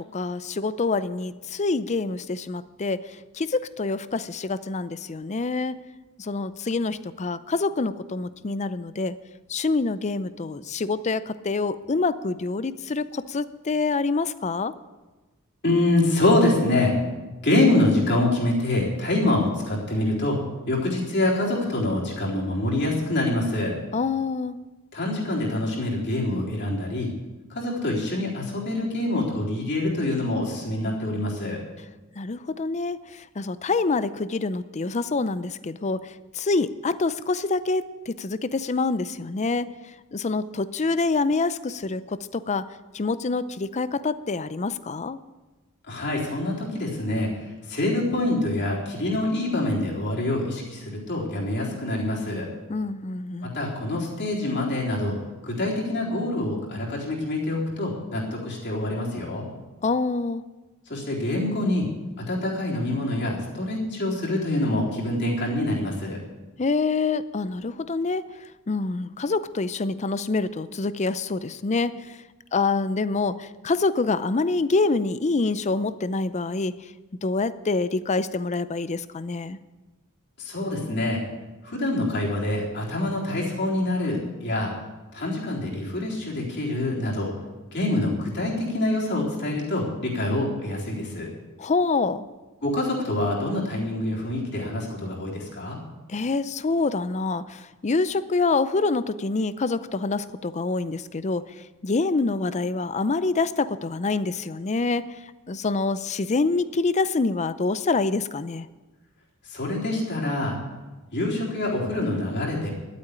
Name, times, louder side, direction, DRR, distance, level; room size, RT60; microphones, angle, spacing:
voice 1, 0.0-3.0 3.3-5.8 6.2-9.2 9.5-14.7 23.9-24.6 30.8-31.0 32.2-39.7 40.1-42.6 42.9-45.2 52.7-53.6 59.8-60.4 66.6-68.3 68.7-72.2 72.5-76.8 77.2-79.6 91.6-92.3 96.1-101.5 101.8-105.2 105.5-108.7, left 3 dB, 30° left, 15 dB, 0.5 m, -26 dB
voice 2, 15.6-16.9 17.4-20.4 20.7-23.7 24.9-27.1 27.5-31.6 45.9-52.5 53.4-55.1 55.4-59.4 60.9-61.9 62.2-66.2 80.4-81.2 81.6-84.7 85.1-87.3 87.7-91.3 92.6-95.8 109.4-110.6 111.1-112.7, left 1 dB, 50° left, -4 dB, 4.0 m, -25 dB
12.0 x 8.5 x 9.7 m, 1.2 s
head